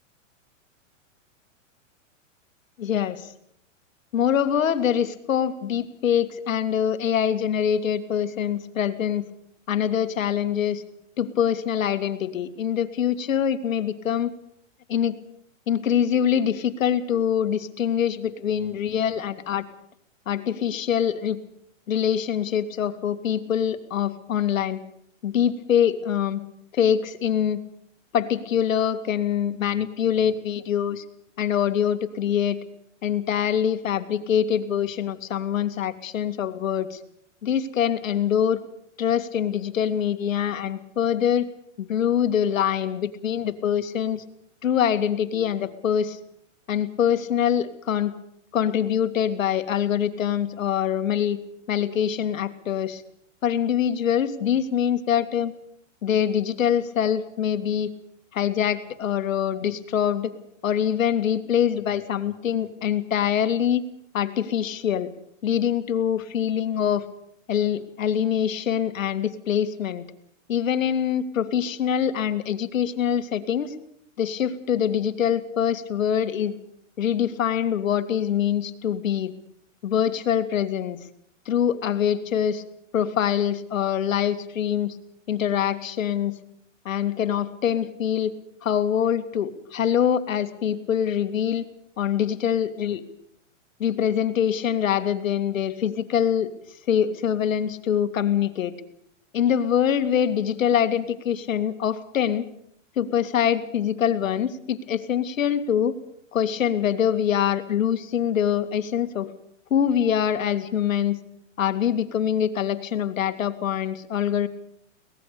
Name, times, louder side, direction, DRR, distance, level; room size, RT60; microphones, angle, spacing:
voice 1, 2.8-3.3 4.1-9.2 9.7-10.8 11.2-14.3 14.9-15.2 15.7-19.6 20.3-21.4 21.9-24.8 25.2-26.4 26.7-27.6 28.1-31.0 31.4-32.6 33.0-37.0 37.4-38.6 39.0-41.5 41.8-44.2 44.6-46.2 46.7-48.1 48.5-51.4 51.7-53.0 53.4-55.5 56.0-57.9 58.3-60.3 60.6-63.8 64.1-65.1 65.4-67.1 67.5-70.0 70.5-73.7 74.2-76.6 77.0-79.3 79.8-81.0 81.5-82.6 82.9-85.0 85.3-86.3 86.8-88.3 88.6-91.6 92.0-93.0 93.8-96.5 96.9-98.7 99.3-102.5 103.0-105.9 106.3-109.3 109.7-111.2 111.6-114.5, left 9 dB, 80° left, 9 dB, 2.3 m, -24 dB
24.0 x 19.0 x 6.8 m, 0.69 s
supercardioid pair, 175°, 39 cm